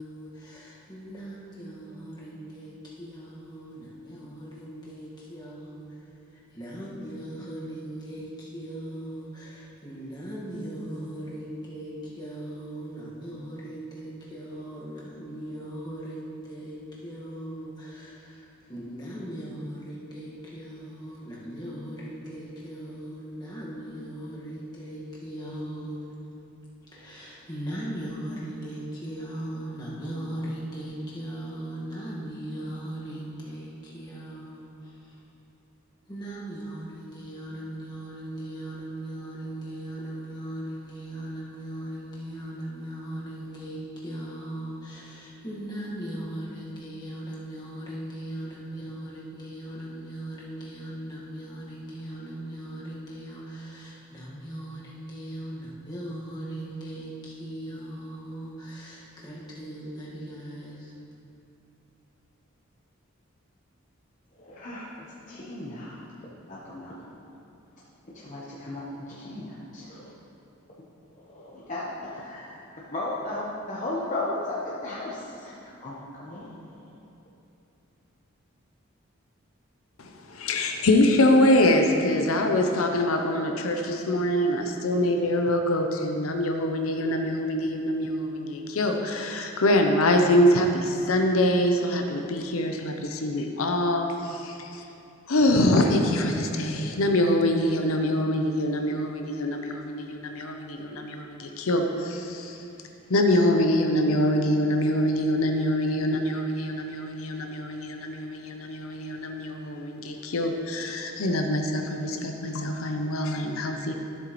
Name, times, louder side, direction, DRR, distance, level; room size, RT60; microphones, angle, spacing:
voice 1, 0.0-6.0 6.3-26.1 26.9-35.2 36.1-60.9, right 1 dB, 20° left, -6 dB, 1.7 m, -38 dB
voice 2, 64.4-66.0 66.5-67.2 68.1-70.1 71.2-72.6 72.8-76.7, left 2 dB, 35° left, -6 dB, 1.0 m, -35 dB
voice 3, 80.0-94.9 95.3-102.6 103.1-113.9, left 1 dB, 90° left, 3 dB, 0.7 m, -24 dB
13.0 x 7.8 x 3.1 m, 2.7 s
head